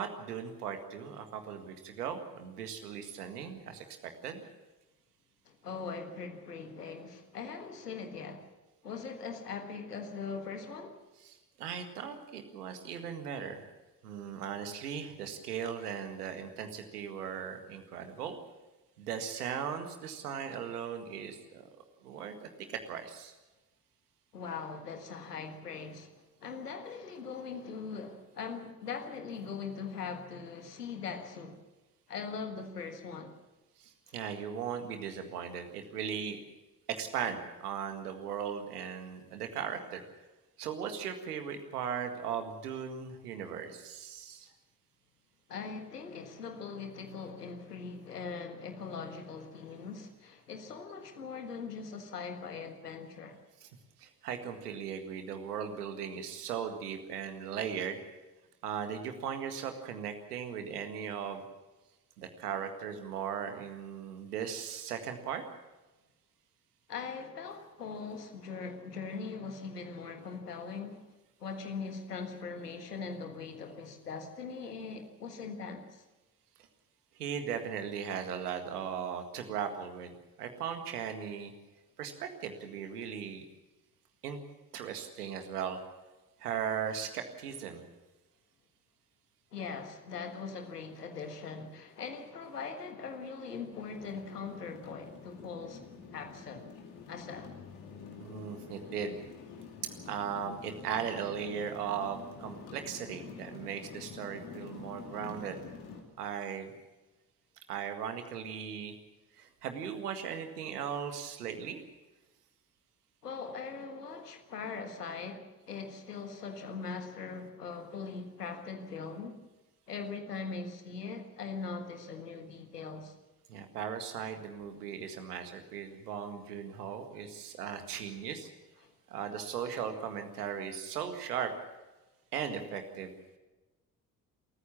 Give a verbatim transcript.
Hot Dune Part two a couple of weeks ago, visually stunning as expected. Oh, I've heard great things. I haven't seen it yet. Was it as epic as the first one? I thought it was even better. Hmm, honestly, the scale and the intensity were incredible. The sounds design alone is uh, worth a ticket price. Wow, that's a high praise. I'm definitely going to I'm definitely going to have to see that soon. I love the first one. Yeah, you won't be disappointed. It really expand on the world and the character. So, what's your favorite part of Dune universe? I think it's the political intrigue and ecological themes. It's so much more than just a sci-fi adventure. I completely agree. The world building is so deep and layered. Uh, did you find yourself connecting with any of the characters more in this second part? I felt Paul's jour- journey was even more compelling. Watching his transformation and the weight of his destiny eh, was intense. He definitely has a lot uh, to grapple with. I found Channy perspective to be really interesting as well. Her skepticism. Yes, that was a great addition, and it provided a really important counterpoint to Paul's accent. Ascent. Mm, it did. Um, it added a layer of complexity that makes the story feel more grounded. I ironically, have you watched anything else lately? Well, I rewatched Parasite. It's still such a masterfully crafted film. Every time I see it, I notice a new details. Yeah, Parasite, the movie, is a masterpiece. Bong Joon-ho is a genius. Uh, the social commentary is so sharp and effective.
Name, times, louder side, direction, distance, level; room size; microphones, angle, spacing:
voice 1, 0.0-4.4 11.2-13.7 14.0-18.4 19.0-21.7 22.0-23.3 33.8-36.4 36.9-40.0 40.6-44.5 53.6-53.7 54.0-58.0 58.6-61.4 62.2-65.4 77.1-80.1 80.4-81.5 82.0-83.5 84.2-84.4 84.7-85.8 86.4-87.9 98.2-99.2 100.1-105.6 106.2-106.7 107.7-108.9 109.3-111.8 123.5-128.5 129.1-131.5 132.3-133.1, right 8 dB, 75° right, 1.9 m, -38 dB
voice 2, 5.4-8.5 8.8-11.0 24.3-26.1 26.4-31.6 32.1-33.4 45.5-53.4 66.9-71.1 71.4-76.0 89.5-95.8 96.1-96.6 97.1-97.5 99.6-99.7 113.2-119.4 119.9-123.1 128.8-128.9, left 5 dB, 80° left, 1.7 m, -41 dB
sound 1, 93.7-106.0, left 5 dB, 65° left, 2.7 m, -48 dB
27.5 x 14.5 x 7.3 m
figure-of-eight pair, 45°, 46 cm